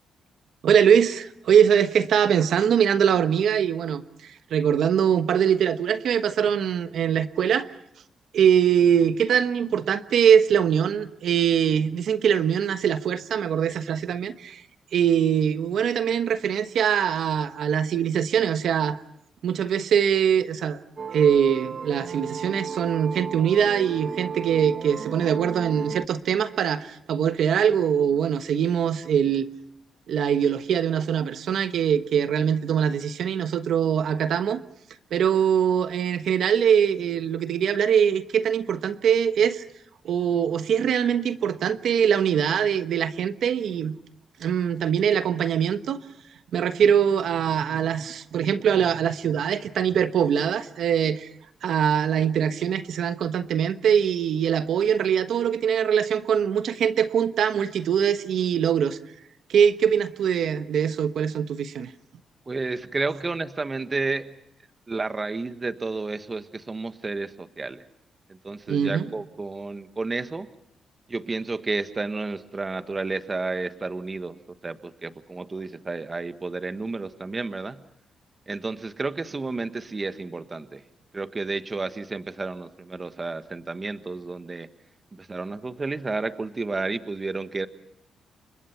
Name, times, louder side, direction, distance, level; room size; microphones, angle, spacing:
voice 1, 0.6-7.7 8.3-14.6 14.9-19.0 19.4-20.8 21.1-29.5 30.1-34.6 35.1-39.6 40.0-44.0 44.4-46.0 46.5-51.3 51.6-59.0 59.5-61.9 68.7-69.1, right 8 dB, 75° right, 1.1 m, -22 dB
sound 1, 21.0-26.1, right 6 dB, 45° right, 1.2 m, -34 dB
voice 2, 62.5-64.3 64.9-67.8 68.3-70.5 71.1-74.4 74.6-77.8 78.5-80.8 81.1-84.7 85.1-87.7, right 3 dB, 25° right, 1.3 m, -31 dB
29.5 x 24.5 x 5.8 m
cardioid pair, 115°, 0 cm